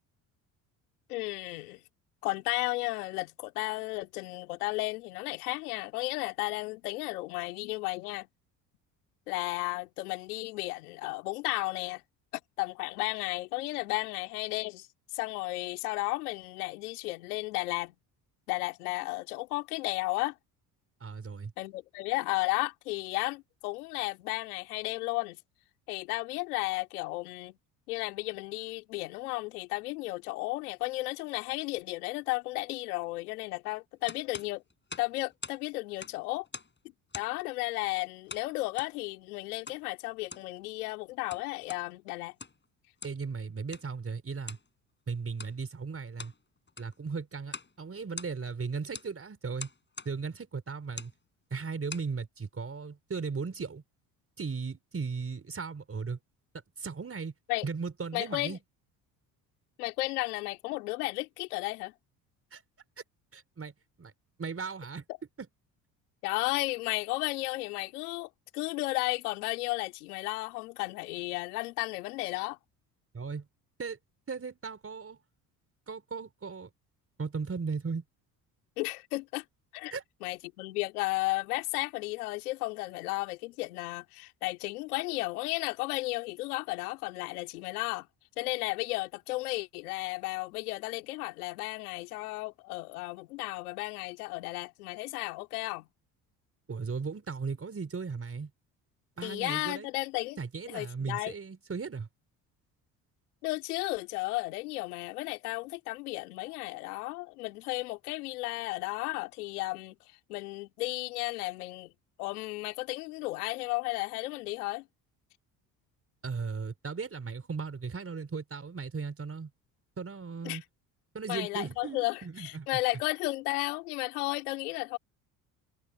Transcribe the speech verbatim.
Ừm, Còn tao nha, lịch của tao, lịch trình của tao lên thì nó lại khác nha. Có nghĩa là tao đang tính là rủ mày đi như vậy nha. Là tụi mình đi biển ở Vũng Tàu nè, tầm khoảng ba ngày, có nghĩa là ba ngày hai đêm. Xong rồi sau đó mình lại di chuyển lên Đà Lạt. Đà Lạt là ở chỗ có cái đèo á. Ờ rồi. Mày, mày biết ở đó thì á, cũng là ba ngày hai đêm luôn. Thì tao biết là kiểu ừm, như là bây giờ mình đi biển đúng không, thì tao biết nhiều chỗ này, coi như nói chung là hai cái địa điểm đấy là tao cũng đã đi rồi, cho nên là tao tao biết được nhiều, tao biết tao biết được nhiều chỗ. Đó, đâm ra là nếu được á thì mình lên kế hoạch cho việc mình đi uh, Vũng Tàu với lại uh, Đà Lạt. Ê, nhưng mày mày biết sao không trời, ý là mình mình mà đi sáu ngày là là cũng hơi căng á. Tao nghĩ vấn đề là về ngân sách trước đã. Trời ơi, từ ngân sách của tao mà cả hai đứa mình mà chỉ có chưa đến bốn triệu thì thì sao mà ở được tận sáu ngày, mày gần một tuần đấy mày quên mày. mày quên rằng là mày có một đứa bạn Ricky ở đây hả? Mày mày mày bao hả? Trời ơi, mày có bao nhiêu thì mày cứ cứ đưa đây, còn bao nhiêu là chị mày lo, không cần phải à, lăn tăn về vấn đề đó. Rồi, thế thế thế tao có có có có có tấm thân này thôi. Mày chỉ cần việc uh, vác xác và đi thôi, chứ không cần phải lo về cái chuyện là tài chính quá nhiều. Có nghĩa là có bao nhiêu thì cứ góp vào đó, còn lại là chị mày lo. Cho nên là bây giờ tập trung đi, là vào bây giờ ta lên kế hoạch là ba ngày cho ở ờ, Vũng Tàu và ba ngày cho ở Đà Lạt. Mày thấy sao? Ok không? Ủa rồi Vũng Tàu thì có gì chơi hả mày? Ba Thì ngày cơ à, đấy. tao đang tính Chả nhẽ thời là mình sẽ đấy. chơi hết à? Được chứ, trời ơi, ở đấy nhiều mà. Với lại tao cũng thích tắm biển mấy ngày ở đó. Mình thuê một cái villa ở đó. Thì um, mình đi nha là mình... Ủa, mày có tính rủ ai thêm không? Hay là hai đứa mình đi thôi? Ờ, tao biết là mày cũng không bao được người khác đâu, nên thôi tao với mày thôi nha, cho nó cho nó cho nó riêng Mày tư. lại coi thường. Mày lại coi thường tao. Nhưng mà thôi, tao nghĩ là thôi.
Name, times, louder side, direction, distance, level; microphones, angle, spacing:
voice 1, 1.1-1.8 2.2-8.3 9.3-12.0 12.6-14.9 15.1-17.9 18.5-20.3 21.6-25.4 25.9-27.6 27.9-34.6 35.0-36.5 37.1-42.3 57.5-57.7 58.1-58.6 59.8-61.9 66.2-72.6 78.8-79.4 79.7-79.9 80.2-88.1 88.4-95.8 99.2-100.4 100.7-101.3 103.4-109.9 110.3-111.9 112.2-114.8 120.4-120.6 121.3-125.0, left 22 dB, 85° left, 3.1 m, -34 dB
voice 2, 21.0-21.5 43.0-44.6 45.1-46.3 46.8-49.7 50.0-51.1 51.5-53.8 54.4-56.2 56.8-57.3 57.6-58.6 62.5-62.6 63.3-63.7 64.0-64.1 64.4-65.0 73.1-73.5 73.8-74.0 74.3-75.2 75.9-76.7 77.2-78.0 79.9-80.0 96.7-98.5 99.2-99.9 100.4-102.1 116.2-119.5 120.0-120.6 121.1-122.7, right 5 dB, 30° right, 5.0 m, -37 dB
sound 1, 34.1-35.6 35.9-36.8 37.1-37.5 38.3-38.9 39.7-39.8 40.2-40.5 41.1-41.8 42.3-42.6 43.0-43.2 43.7-43.9 44.4-44.7 45.3-45.6 46.0-46.4 46.7-47.0 47.5-47.7 48.0-48.6 48.9-49.1 49.6-50.1 50.8-51.2 51.7-52.1, left 4 dB, 25° left, 5.5 m, -44 dB
hypercardioid pair, 60°, 44 cm